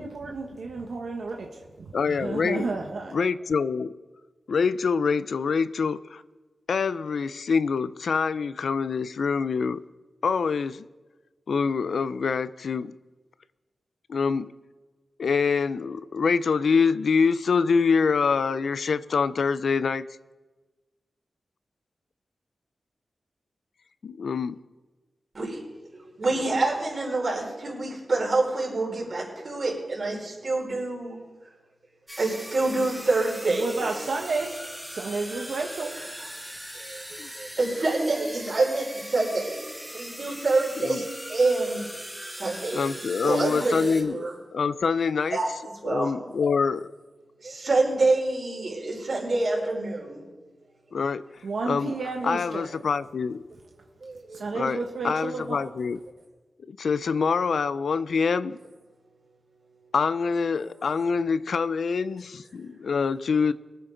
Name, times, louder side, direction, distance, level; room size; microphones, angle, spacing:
voice 1, 0.0-1.5 1.8-3.1 33.5-35.9 51.4-52.7 54.3-55.6, right 3 dB, 75° right, 1.3 m, -31 dB
voice 2, 1.9-2.7 3.1-3.9 4.5-6.2 6.7-9.8 10.2-10.9 11.5-12.9 14.1-14.5 15.2-20.0 24.0-24.6 37.2-37.3 40.8-41.0 42.7-45.4 45.9-46.9 50.9-51.2 51.7-51.9 52.2-53.4 54.5-56.0 56.7-58.6 59.9-63.5, left 5 dB, 75° left, 0.4 m, -25 dB
voice 3, 25.9-31.2 32.2-34.0 36.1-41.8 42.2-42.9 43.2-44.3 45.3-46.1 47.4-50.2 54.0-54.4, right 2 dB, 45° right, 4.8 m, -27 dB
sound 1, 32.1-44.0, equal, ahead, 1.8 m, -40 dB
23.0 x 9.1 x 3.9 m
wide cardioid pair, 130°, 0 cm